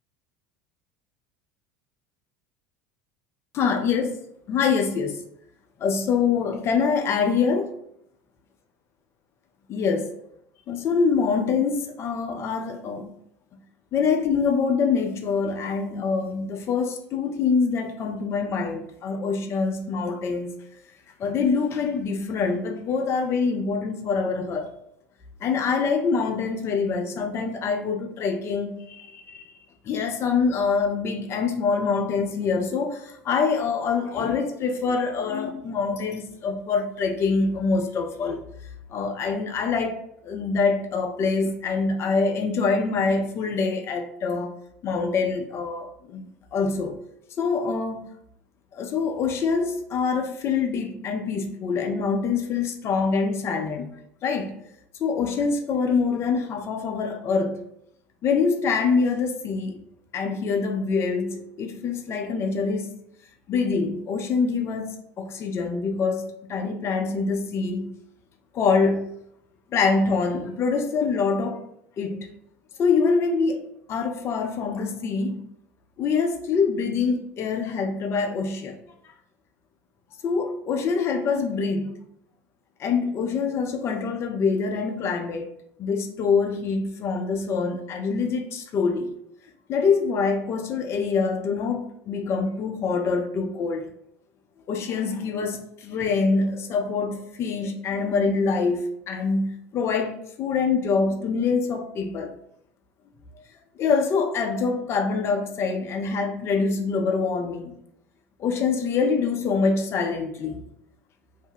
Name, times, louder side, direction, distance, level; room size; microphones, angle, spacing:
voice 1, 3.5-4.2 4.5-5.2 5.8-7.8 9.7-10.1 10.7-13.1 13.9-20.6 21.2-24.7 25.4-29.4 29.9-38.4 38.9-44.5 44.8-46.2 46.5-47.0 47.4-48.1 48.7-53.9 54.2-54.5 55.0-57.6 58.2-59.8 60.1-62.9 63.5-66.2 66.5-67.9 68.5-69.1 69.7-71.6 72.0-72.3 72.8-75.4 76.0-78.8 80.2-81.9 82.8-85.5 85.8-89.2 89.7-93.9 94.7-102.3 103.8-107.8 108.4-110.6, left 5 dB, 35° left, 0.4 m, -25 dB
2.6 x 2.1 x 3.4 m
figure-of-eight pair, 70°, 8 cm